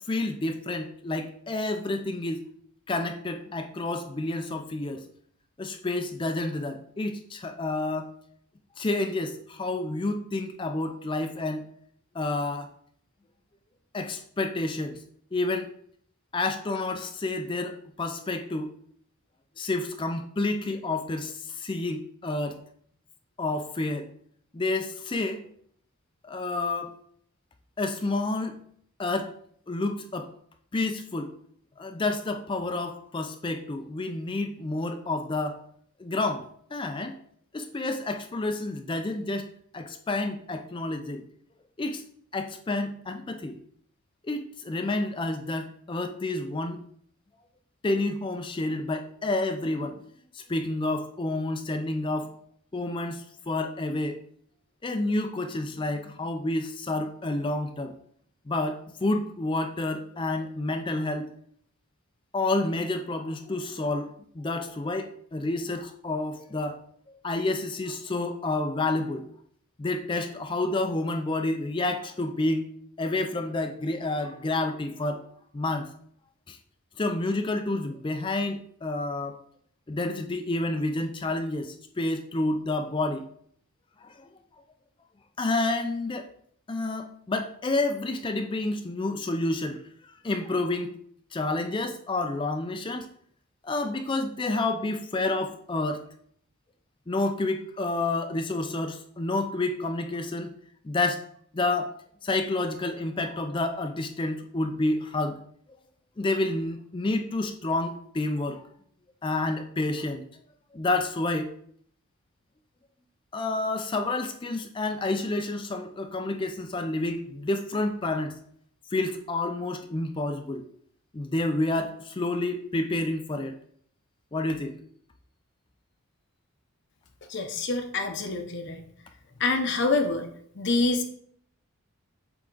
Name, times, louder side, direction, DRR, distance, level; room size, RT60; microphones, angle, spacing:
voice 1, 0.1-2.4 2.9-5.1 5.6-8.1 8.8-11.7 12.1-12.7 13.9-15.0 15.3-15.7 16.3-18.7 19.6-22.6 23.4-24.1 24.5-25.4 26.2-26.9 27.8-28.5 29.0-29.3 29.7-30.3 30.7-31.3 31.8-35.6 36.0-37.2 37.5-41.2 41.8-42.0 42.3-43.6 44.3-46.8 47.8-50.0 50.3-52.3 52.7-54.2 54.8-57.9 58.5-61.3 62.3-66.8 67.2-69.2 69.8-72.7 73.0-75.3 75.5-75.9 76.5-76.6 77.0-79.4 79.9-83.2 84.0-84.3 85.4-86.3 86.7-90.9 91.3-93.1 93.6-96.0 97.1-100.5 100.8-101.2 101.5-101.9 102.2-105.4 106.2-108.7 109.2-110.2 110.7-111.5 113.3-118.3 118.9-120.7 121.1-123.6 124.3-124.8, left 2 dB, 20° left, 6 dB, 0.4 m, -29 dB
voice 2, 127.3-128.8 129.4-130.3 130.6-131.0, left 3 dB, 50° left, 5 dB, 0.7 m, -26 dB
7.5 x 3.6 x 3.8 m, 0.63 s
head